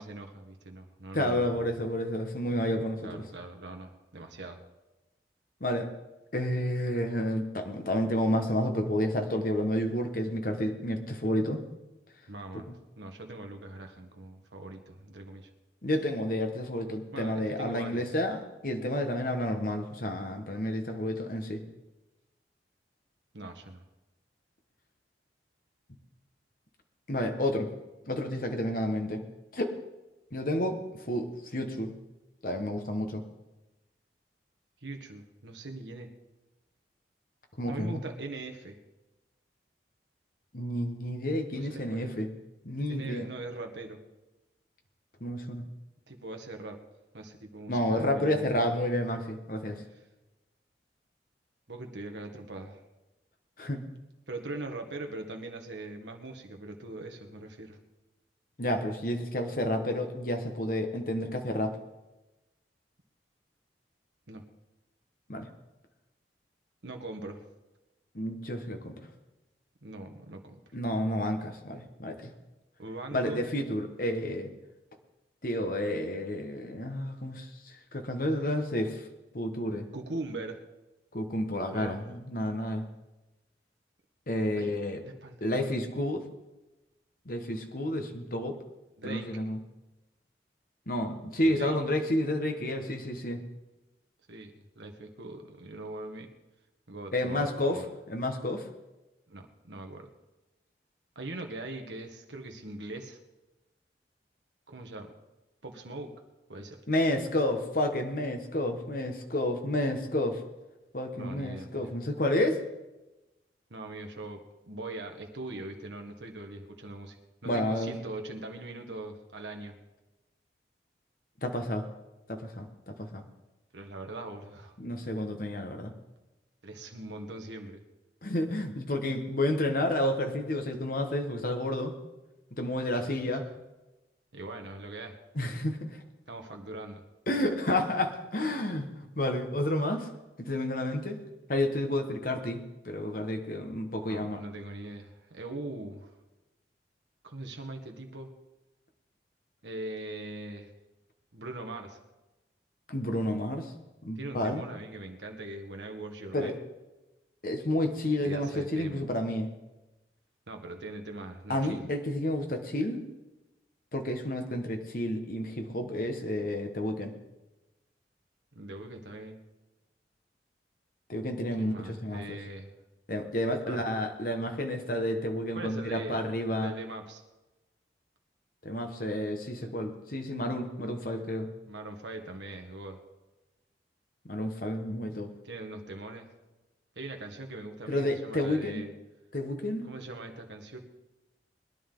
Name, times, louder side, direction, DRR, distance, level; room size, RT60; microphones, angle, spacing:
voice 1, 0.0-1.6 3.0-4.6 12.3-15.5 17.1-18.1 23.3-23.8 34.8-36.1 37.7-38.8 41.5-42.2 42.9-44.0 46.1-46.8 47.1-48.6 51.7-52.8 54.3-57.8 64.3-64.4 66.8-67.4 69.8-70.6 72.8-73.5 79.9-80.6 81.7-82.0 84.6-84.7 85.0-85.4 89.0-89.3 91.3-91.8 94.3-96.3 96.9-97.8 99.3-100.1 101.1-103.2 104.7-105.1 105.6-106.1 106.5-106.8 111.1-111.9 113.7-117.2 117.4-119.8 123.7-124.8 126.6-127.8 133.0-133.2 134.3-135.2 136.3-137.0 144.1-146.1 147.2-148.3 149.6-150.7 151.3-152.0 154.2-156.6 158.2-159.0 160.5-161.8 168.5-169.4 171.6-172.7 173.7-173.8 175.5-177.2 179.6-179.7 181.7-183.0 185.4-186.3 186.9-188.9 189.8-190.8, right 2 dB, 85° right, 4 dB, 1.6 m, -41 dB
voice 2, 1.1-3.2 5.6-5.9 6.3-11.6 15.8-21.6 27.1-27.7 28.0-29.2 29.5-29.7 30.3-31.3 31.5-31.9 32.4-33.2 37.6-38.0 40.5-42.3 42.6-43.3 45.2-45.7 47.7-49.8 53.6-53.8 58.6-61.7 65.3-65.5 68.1-69.0 70.7-72.3 73.1-74.5 75.4-79.1 79.3-79.9 81.1-82.8 84.3-85.0 85.4-86.2 87.2-88.6 89.0-89.6 90.9-93.4 97.1-97.8 98.1-98.7 106.9-110.4 110.9-112.6 117.4-117.9 121.4-121.8 122.3-123.2 124.8-125.9 128.2-131.9 132.5-133.4 135.3-136.0 137.3-140.1 140.4-141.2 141.5-144.4 152.9-153.7 154.0-154.6 156.3-156.5 157.4-159.5 161.5-163.0 163.9-167.1 171.1-172.4 173.1-176.7 178.6-181.5 184.2-185.3 187.9-188.8 189.3-189.9, left 1 dB, 50° left, 5 dB, 1.5 m, -30 dB
21.0 x 11.0 x 3.9 m, 1.0 s
head